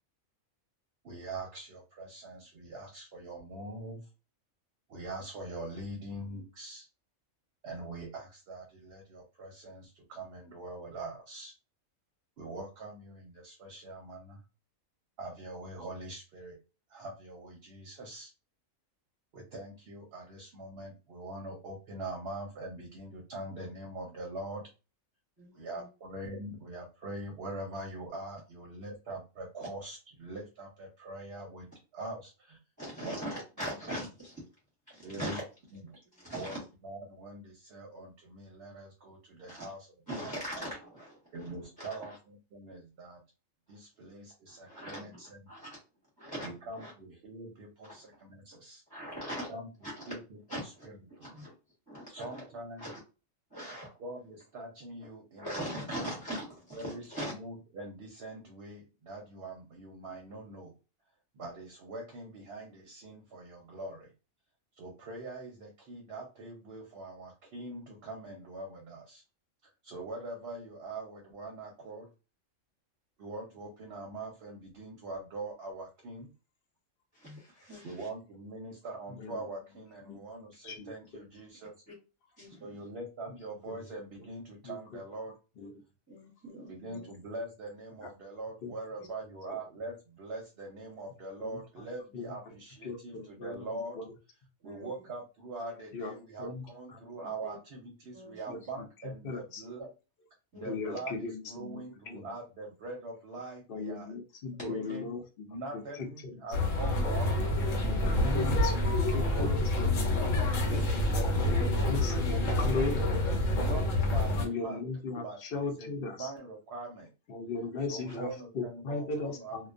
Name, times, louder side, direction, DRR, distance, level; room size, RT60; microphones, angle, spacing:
voice 1, 1.0-4.1 4.9-6.9 7.6-11.5 12.4-14.4 15.2-16.6 16.9-18.3 19.3-24.7 25.5-32.6 33.0-33.3 33.9-34.0 35.0-35.4 35.7-36.0 36.3-36.6 36.8-39.9 40.1-40.4 41.3-43.2 43.7-45.5 46.4-48.8 49.5-49.7 50.1-51.3 52.1-53.0 54.0-56.1 56.7-60.8 61.3-64.1 64.8-69.2 69.6-72.1 73.2-76.3 77.8-81.7 82.5-85.4 86.7-94.0 94.6-99.9 100.5-104.1 104.6-105.1 105.4-107.5 108.1-110.1 110.4-111.9 112.3-117.1 117.9-119.7, right 2 dB, 60° right, 1 dB, 0.8 m, -43 dB
voice 2, 25.4-25.9 32.8-34.4 34.9-35.4 36.2-36.6 39.5-39.7 40.1-42.2 44.5-45.8 46.2-46.5 46.8-46.9 47.9-48.0 48.9-49.5 49.8-50.1 50.5-50.8 51.2-51.5 51.9-52.5 52.8-53.0 53.5-53.9 55.4-57.3 77.1-78.1 81.9-82.0 82.4-82.6 86.1-87.1 94.6-95.0 97.4-97.6 98.1-98.6 100.5-101.0 104.6-104.8 110.7-111.0 118.1-118.2, equal, 15° right, -5 dB, 0.8 m, -41 dB
voice 3, 92.8-93.5 95.9-96.1 96.4-96.6 99.2-99.6 100.7-101.3 101.6-101.8 102.1-102.3 103.7-105.2 107.7-108.7 109.1-109.6 110.0-110.2 111.4-112.4 112.6-113.0 114.4-116.3 117.3-118.3 118.5-119.7, left 3 dB, 55° left, 4 dB, 0.7 m, -36 dB
sound 1, 106.5-114.5, left 1 dB, 75° left, 1.1 m, -28 dB
2.3 x 2.2 x 2.4 m, 0.30 s
omnidirectional pair, 1.4 m